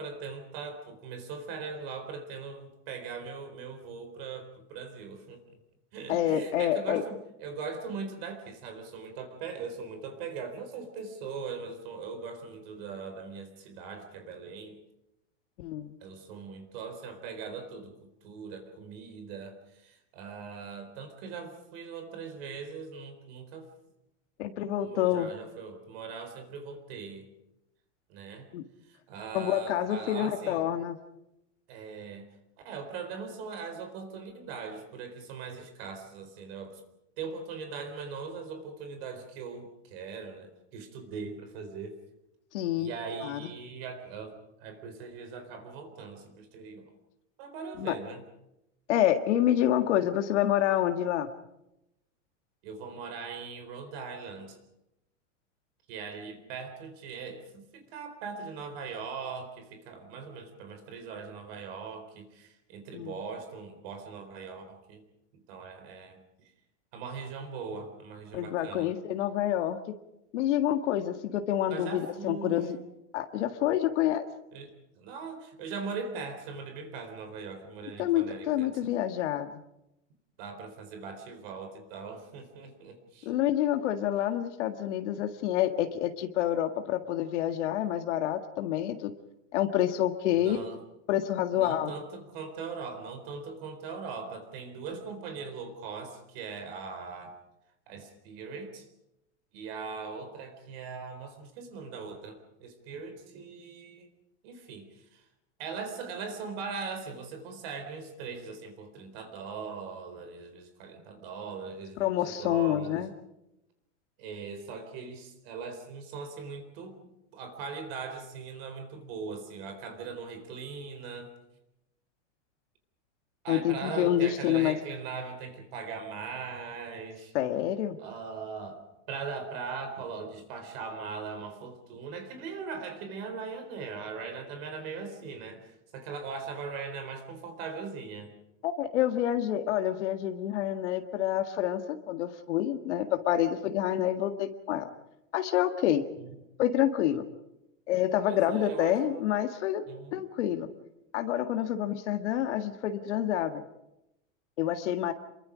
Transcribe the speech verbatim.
pretendo tá, pô, começou férias lá, eu pretendo pegar meu, meu voo para o Brasil. É, É que eu é, é, gosto, eu gosto muito daqui, sabe? Eu sou muito, ape, eu sou muito apegado, não só as pessoas, mas eu, sou- eu gosto muito da, da minha cidade, que é Belém. sim. Eu sou muito assim, apegado a tudo, cultura, comida. Ah, tanto que eu já fui outras vezes, nu- nunca Sempre já, voltou. já fui morar, eu sempre voltei, né? Uma boa Ah, casa, o filho ah, assim, retorna. é, é, o problema são as oportunidades, por aqui são mais escassas, assim, né? Tem oportunidades, mas não as oportunidades que eu quero, né? Que eu estudei para fazer. E Sim, claro. aí, a- a- aí por isso às vezes eu acabo voltando, assim, pro exterior. Mas bora ver, Ba- né? É, e me diga uma coisa, você vai morar onde lá? Eu vou morar em Rhode Island, que é ali perto de. É, fica perto de Nova York, fica mais ou menos para umas três horas de Nova York, entre Hum. Boston, Boston e Nova York. Então é, é, é uma região boa, é uma região Pois vai bacana. conhecer Nova York. Me diga uma coisa, assim, que eu tenho uma Eu já dúvida, assim, uma curiosidade. fui. Ah, já foi? Já conhece? Eu- Não, eu já morei perto, já morei bem perto de Nova York, eu morei Tu ali é em muito, tu é muito Connecticut. viajado. Dá pra fazer bate e volta e tal. Me diga uma coisa, lá nos Estados Unidos, assim, é, é, que- é tipo a Europa para poder viajar, é mais barato também, é, tu- é um preço ok, Não, preço não razoável. tanto quanto a Europa, não tanto quanto a Europa. Tem duas companhias low cost, que é a, a Spirit e a outra que é a, nossa, não esqueci o nome da outra. Spirit e, enfim, elas, são- elas são baratas, assim, você consegue uns trechos assim por trinta dólares, às vezes quarenta dólares, às As vezes vinte promoções, né? dólares. É, só que eles, elas não são assim muito, a qualidade assim não é muito boa, assim, a cadeira não reclina. Aí Aí tem que ver para um ter a destino cadeira mais reclinável tem que pagar mais. sério. Ah, para para colo- despachar a mala é uma fortuna. É que nem a, Ra- é que nem a Ryanair. A Ryanair também era meio assim, né? Só que ela, eu achava a Ryanair mais confortávelzinha. É, eu viajei, olha, eu viajei de Ryanair para a França, quando eu fui, né, para Paris, eu fui de Ryanair e voltei com ela. Achei ok, foi tranquilo. É, eu estava Pois grávida é, eu até, acho. mas foi Uhum. tranquilo. Agora, quando eu fui para Amsterdã, a gente foi de Transavia. Eu achei mais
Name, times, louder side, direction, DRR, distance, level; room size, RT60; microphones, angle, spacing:
voice 1, 0.0-5.6 5.9-14.8 16.0-18.0 18.2-23.7 24.8-27.3 28.1-28.5 28.9-30.7 31.7-32.3 32.6-36.8 37.2-42.0 42.8-46.9 47.4-48.2 52.6-54.6 55.9-65.0 65.3-66.2 66.9-68.9 71.7-72.8 74.5-78.8 80.4-83.3 90.3-90.8 91.5-97.4 97.9-98.9 99.5-104.1 104.4-105.3 105.6-113.1 114.2-117.0 117.3-121.3 123.4-127.3 128.0-138.3 146.2-146.3 148.2-149.3 149.9-150.2, right 5 dB, 50° right, 7 dB, 4.1 m, -40 dB
voice 2, 6.1-7.0 15.6-15.9 24.4-25.3 28.5-28.6 29.3-30.9 42.5-42.9 43.2-43.4 47.8-47.9 48.9-51.3 62.9-63.1 68.3-70.0 70.3-72.8 73.1-74.2 78.0-79.6 83.2-89.1 89.5-90.6 91.1-91.9 112.0-113.1 123.5-124.7 127.3-128.0 138.6-144.9 145.3-146.0 146.6-147.2 147.9-149.8 150.1-150.7 151.1-153.6 154.6-155.1, left 11 dB, 65° left, 7 dB, 1.8 m, -28 dB
28.5 x 22.5 x 5.1 m, 0.87 s
supercardioid pair, 155°, 38 cm